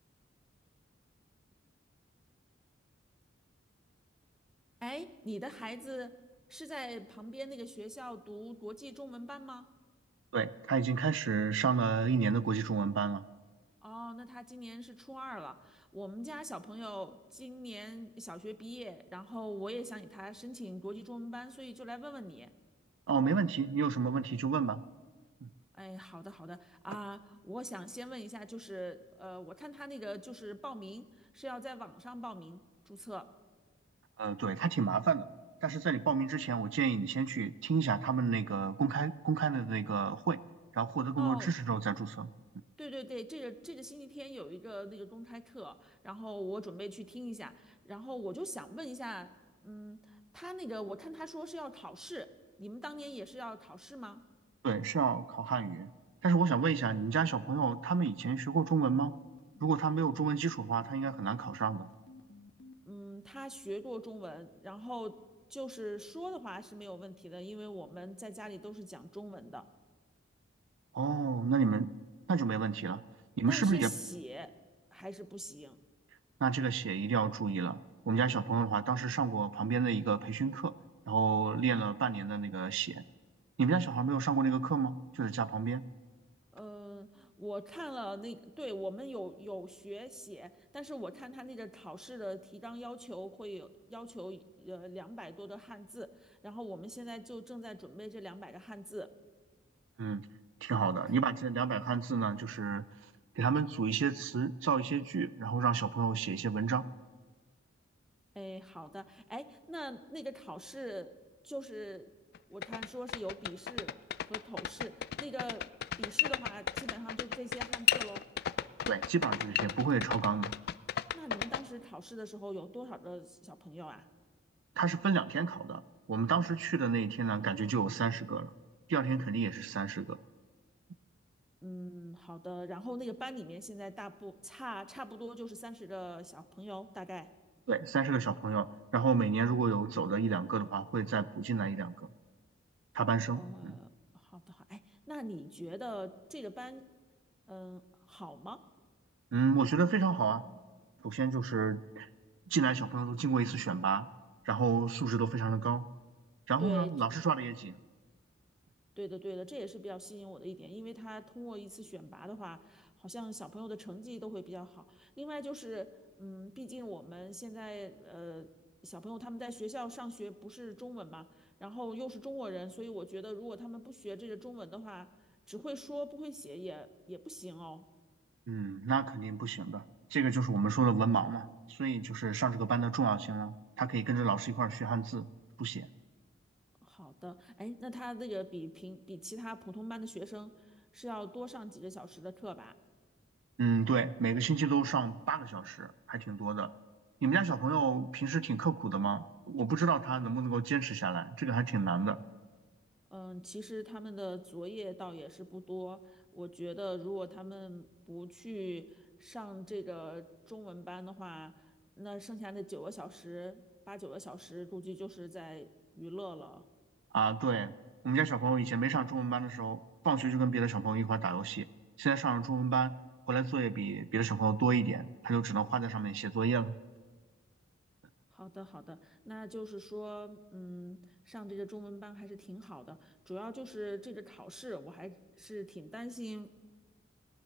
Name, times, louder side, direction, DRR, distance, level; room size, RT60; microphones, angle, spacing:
voice 1, 4.8-6.1 6.5-9.7 13.8-22.5 25.8-33.3 41.2-41.5 42.8-49.3 49.6-52.3 52.6-54.2 62.9-65.2 65.5-69.7 73.5-74.5 74.9-75.8 86.5-99.1 108.3-111.1 111.4-112.1 112.5-113.9 114.3-115.7 116.0-118.2 121.1-124.1 131.6-137.3 143.3-143.9 144.1-146.8 147.5-147.8 148.1-148.6 156.6-156.9 159.0-165.9 166.2-168.5 168.8-175.1 175.5-177.9 186.8-190.5 190.9-192.7 203.1-211.7 212.0-213.6 213.9-215.7 215.9-216.6 228.3-231.0 231.3-236.5, equal, 5° right, 11 dB, 0.6 m, -44 dB
voice 2, 10.3-13.2 23.1-24.8 25.4-25.5 34.2-35.3 35.6-40.4 40.7-42.3 54.6-55.9 56.2-59.1 59.6-61.9 70.9-71.9 72.3-73.0 73.4-73.9 76.4-77.8 78.1-80.7 81.1-83.0 83.6-85.8 100.0-100.2 100.6-102.8 103.4-106.8 118.9-120.5 124.8-125.8 126.1-128.5 128.9-130.2 137.7-138.7 138.9-141.9 142.9-143.8 149.3-150.4 151.0-152.1 152.5-154.1 154.5-155.9 156.5-157.8 178.5-179.8 180.1-185.3 185.6-185.9 193.6-196.7 197.2-202.2 217.1-217.7 218.0-219.8 220.0-221.7 222.0-222.9 223.3-226.7, right 5 dB, 75° right, 18 dB, 0.4 m, -31 dB
sound 1, 57.7-62.7, left 3 dB, 85° left, 1.3 m, -56 dB
Horse Galloping., 112.3-112.4 112.6-121.6, left 10 dB, 55° left, 0.4 m, -33 dB
17.5 x 10.5 x 6.7 m, 1.4 s
head